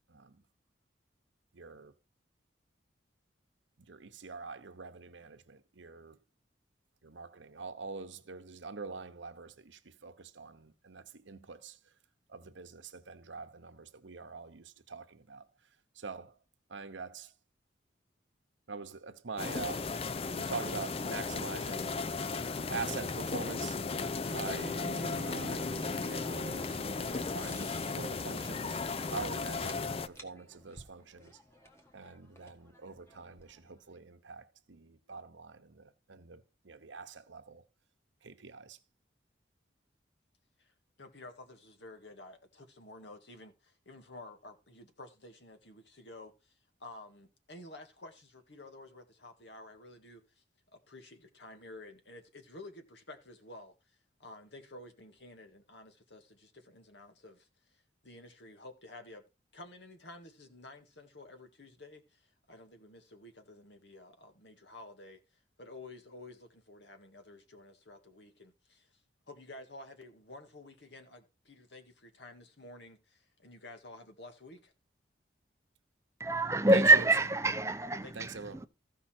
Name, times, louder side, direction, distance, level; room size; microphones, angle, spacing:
voice 1, 0.1-0.4 1.5-1.9 3.9-6.2 7.0-11.8 12.3-15.5 15.9-16.4 16.7-17.3 18.7-19.9 20.2-22.0 22.7-23.8 24.3-24.9 25.2-28.8 29.1-31.4 31.9-37.6 38.2-38.8 76.7-77.0 78.1-78.6, right 4 dB, 90° right, 1.0 m, -44 dB
sound 1, 19.4-30.1, left 4 dB, 30° left, 0.4 m, -35 dB
Bowed string instrument, 24.3-30.3, right 1 dB, 60° right, 1.0 m, -50 dB
sound 2, 25.6-34.0, equal, 15° left, 1.7 m, -57 dB
voice 2, 41.0-46.5 46.8-50.3 50.7-53.7 54.2-59.3 59.5-65.2 65.6-68.9 69.3-74.7 78.0-78.3, left 2 dB, 70° left, 1.9 m, -51 dB
voice 3, 76.2-78.7, right 2 dB, 15° right, 0.5 m, -25 dB
14.5 x 5.6 x 4.4 m
head